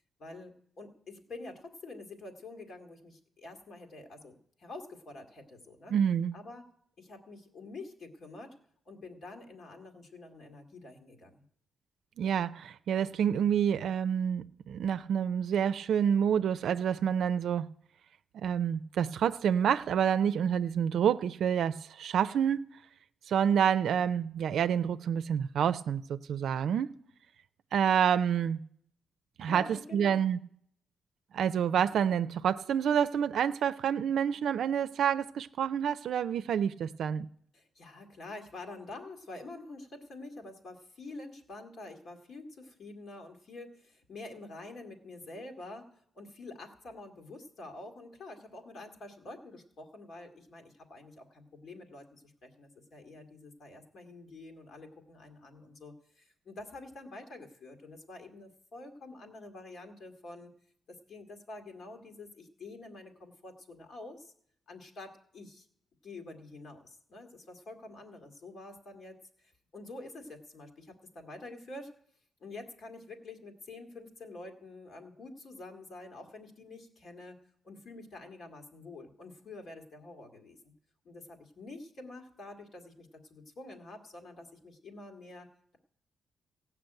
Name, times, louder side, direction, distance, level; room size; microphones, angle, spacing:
voice 1, 0.2-6.0 6.3-6.7 7.0-8.6 8.9-11.4 29.5-30.3 37.5-45.9 46.1-60.5 60.9-64.3 64.7-65.7 66.0-71.9 72.4-77.4 77.6-80.7 81.0-85.5, left 2 dB, 60° left, 2.0 m, -47 dB
voice 2, 5.9-6.3 12.2-17.7 18.3-22.6 23.3-26.9 27.7-28.6 29.4-30.4 31.3-37.3, right 8 dB, 75° right, 0.4 m, -28 dB
16.0 x 5.9 x 9.0 m
cardioid pair, 110°, 0 cm